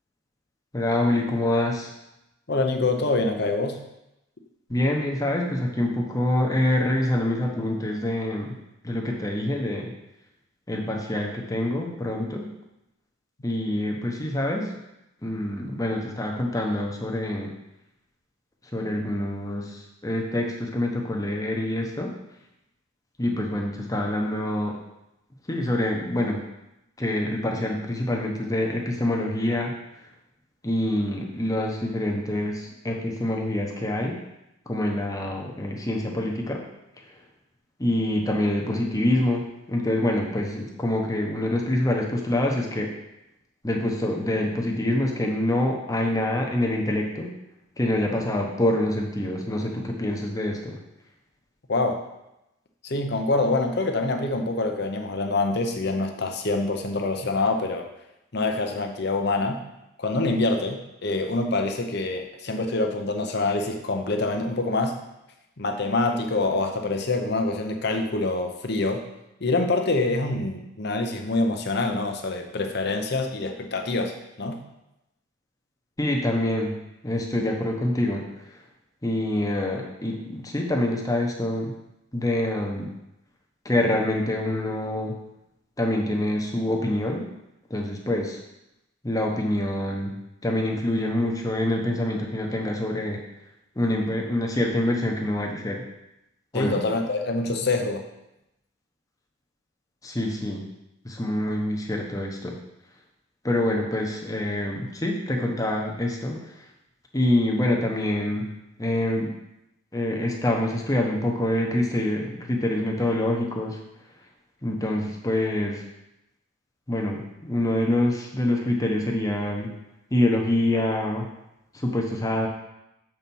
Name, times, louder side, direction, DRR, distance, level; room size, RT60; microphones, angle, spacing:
voice 1, 0.7-1.9 4.7-8.5 8.8-9.9 10.7-12.5 13.4-14.7 15.2-17.5 18.7-22.1 23.2-24.8 25.5-26.4 27.0-29.7 30.6-34.2 34.7-36.6 37.8-42.9 43.6-47.3 47.8-50.8 76.0-76.7 77.0-78.2 79.0-81.7 82.1-82.9 83.6-85.1 85.8-87.3 87.7-88.4 89.0-90.1 90.4-93.2 93.8-95.8 96.5-96.8 100.0-100.6 101.0-102.6 103.4-106.4 107.1-108.5 108.8-109.3 109.9-113.8 114.6-115.8 116.9-119.7 120.1-121.3 121.7-122.5, left 1 dB, 15° left, 0 dB, 0.9 m, -26 dB
voice 2, 2.5-3.8 51.7-52.1 52.8-57.9 58.3-59.6 60.0-65.0 65.6-69.0 69.4-74.6 96.5-98.1, left 2 dB, 50° left, 5 dB, 0.8 m, -25 dB
7.3 x 4.4 x 5.4 m, 0.89 s
head